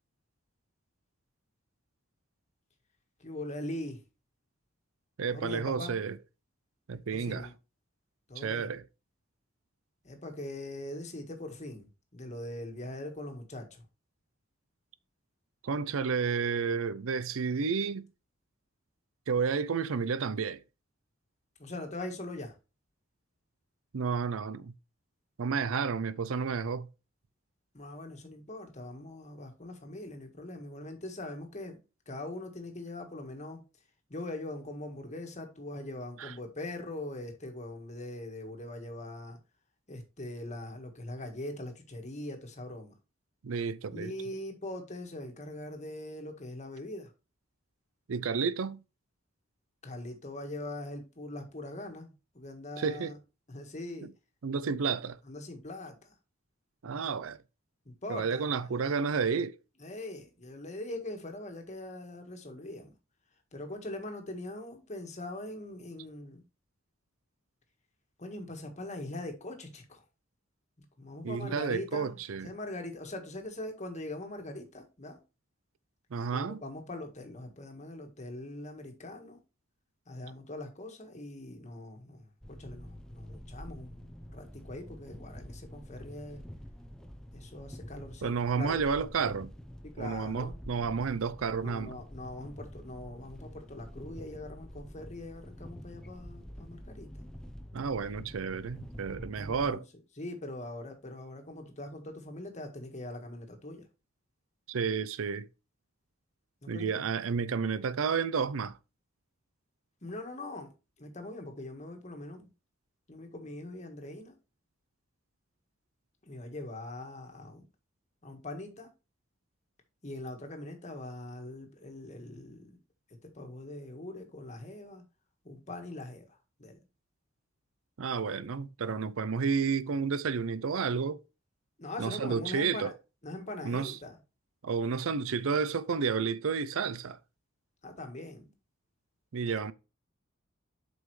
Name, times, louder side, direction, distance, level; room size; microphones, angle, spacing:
voice 1, 3.2-4.0 5.3-6.0 7.1-7.5 8.3-8.7 10.0-11.9 12.1-13.8 21.6-22.5 27.7-31.8 32.1-33.6 34.1-39.4 39.9-42.9 43.9-47.1 49.8-53.2 53.5-54.1 54.8-54.9 55.2-56.1 57.8-58.5 59.8-62.9 63.5-66.4 68.2-70.0 71.0-72.2 72.4-75.2 76.3-79.4 80.1-86.4 87.3-88.8 89.9-90.6 91.6-97.1 99.4-99.8 100.2-103.9 106.6-106.9 110.0-110.7 111.0-112.5 113.1-114.4 116.2-117.6 118.2-118.9 120.0-122.8 123.2-125.0 125.4-126.8 131.8-132.9 133.2-134.2 137.8-138.5, left 1 dB, 35° left, 1.6 m, -42 dB
voice 2, 5.2-6.2 6.9-7.5 8.4-8.8 15.6-18.0 19.3-20.6 23.9-24.7 25.4-26.9 36.2-36.3 43.4-44.1 48.1-48.8 52.8-53.1 54.4-55.2 56.8-57.4 58.1-59.6 71.2-72.5 76.1-76.6 88.2-89.5 90.0-92.0 97.7-99.8 104.7-105.5 106.7-108.8 128.0-131.2 132.0-132.9 133.6-134.0 134.6-137.2 139.3-139.7, right 5 dB, 85° right, 0.5 m, -31 dB
sound 1, 82.4-99.7, equal, 5° left, 0.7 m, -47 dB
7.9 x 5.4 x 3.2 m
head